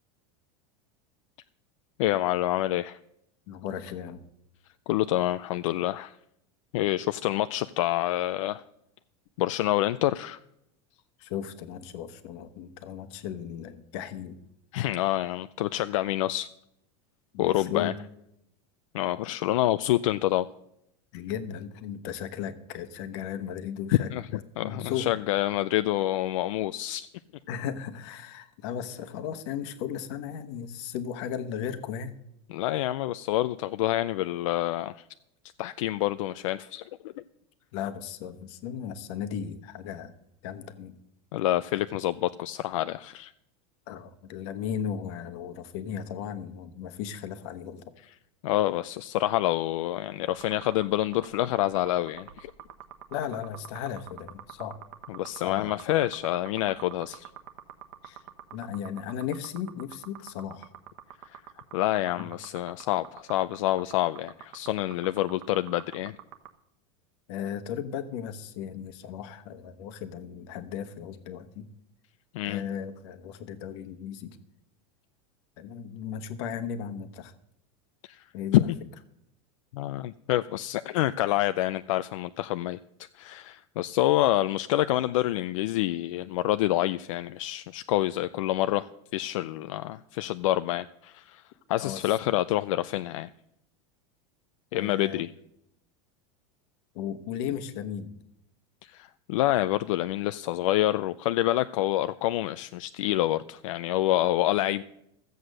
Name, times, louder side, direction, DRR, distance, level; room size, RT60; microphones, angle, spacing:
voice 1, 2.0-3.0 4.9-6.2 6.7-8.6 9.4-10.4 14.7-16.5 17.4-17.9 18.9-20.5 24.1-24.2 24.6-27.1 32.5-35.0 35.6-37.1 41.3-43.3 48.4-52.5 55.1-57.3 61.2-61.4 61.7-66.2 72.3-72.6 78.1-78.2 78.5-78.6 79.7-82.8 83.1-91.4 91.7-93.3 94.7-95.3 98.8-104.8, left 15 dB, 80° left, 12 dB, 0.4 m, -27 dB
voice 2, 3.5-4.2 11.2-14.4 17.3-17.9 21.1-25.1 27.5-32.1 37.7-40.1 40.4-41.0 43.9-47.9 53.1-54.8 55.4-55.7 58.0-58.2 58.5-60.7 62.2-62.3 67.3-71.7 72.4-74.4 75.6-77.3 78.3-78.7 91.8-92.2 94.7-95.2 96.9-98.2, left 8 dB, 55° left, 10 dB, 1.1 m, -36 dB
sound 1, 50.2-66.5, right 12 dB, 70° right, 1.1 m, -45 dB
13.5 x 7.8 x 6.5 m, 0.78 s
supercardioid pair, 165°, 17 cm